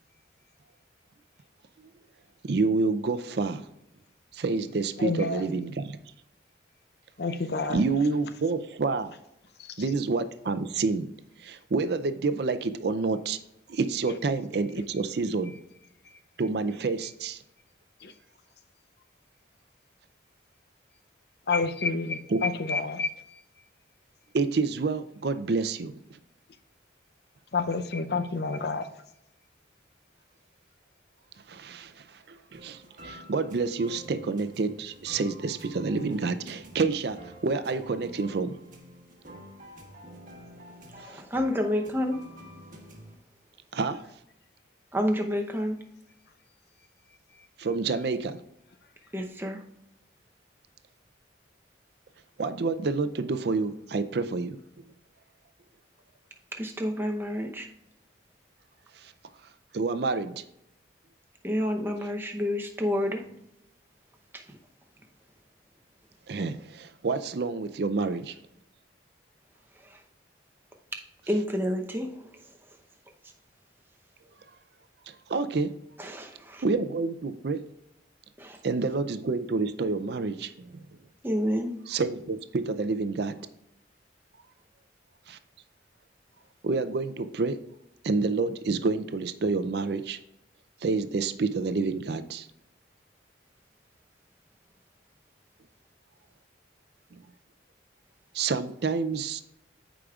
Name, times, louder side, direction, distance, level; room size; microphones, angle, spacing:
voice 1, 2.4-3.6 4.3-6.0 7.7-9.1 9.8-11.1 11.4-13.4 13.7-15.5 16.4-17.4 22.3-22.4 24.3-25.9 31.5-38.5 43.7-44.0 47.6-48.4 52.4-54.6 59.0-59.1 59.7-60.4 66.3-68.4 75.1-75.7 76.6-77.6 78.6-80.7 81.9-83.4 85.3-85.4 86.6-87.6 88.0-90.2 90.8-92.5 97.1-97.2 98.3-99.4, right 4 dB, 60° right, 0.4 m, -28 dB
voice 2, 5.0-5.5 7.2-7.8 9.6-9.8 18.0-18.1 21.5-23.4 27.5-28.9, left 4 dB, 60° left, 0.5 m, -29 dB
sound 1, 32.5-43.2, equal, 45° right, 1.4 m, -48 dB
voice 3, 40.9-42.2 44.9-45.8 49.1-49.6 56.5-57.7 61.4-63.2 64.3-64.6 69.8-70.0 70.9-72.3 76.0-76.6 78.4-78.6 81.2-81.8, equal, 10° right, 0.7 m, -29 dB
13.5 x 5.0 x 2.4 m
head